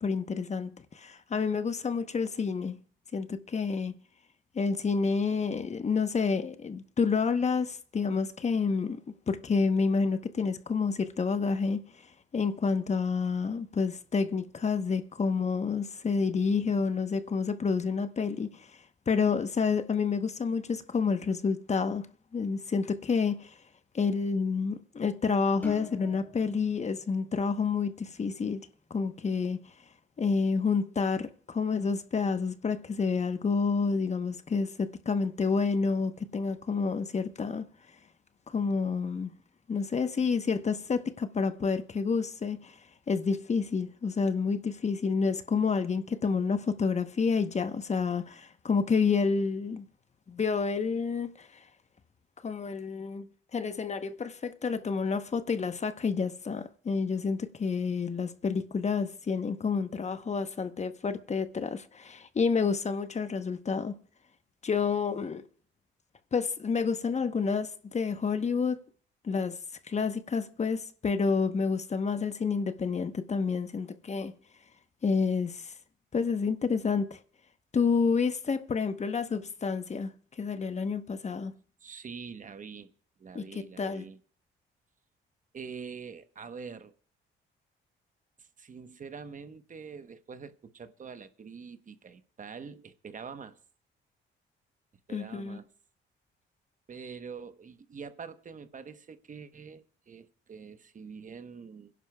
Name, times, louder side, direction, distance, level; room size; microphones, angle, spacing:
voice 1, 0.0-2.8 3.1-3.9 4.5-9.0 9.3-11.8 12.3-18.7 19.1-22.1 22.3-23.5 23.9-29.6 30.2-37.6 38.5-39.3 39.7-42.7 43.1-49.8 50.3-51.5 52.4-63.9 64.6-65.4 66.3-68.8 69.2-69.6 69.9-74.3 75.0-75.7 76.1-77.2 77.7-80.1 80.4-81.5 83.3-84.1 95.1-95.6, left 5 dB, 35° left, 0.9 m, -29 dB
sound 1, 25.6-28.2, left 2 dB, 10° left, 3.2 m, -45 dB
voice 2, 81.8-82.9 83.2-84.2 85.5-86.9 88.4-93.6 95.1-95.7 96.9-101.9, right 6 dB, 40° right, 1.0 m, -45 dB
28.5 x 11.0 x 2.3 m
cardioid pair, 90°, 20 cm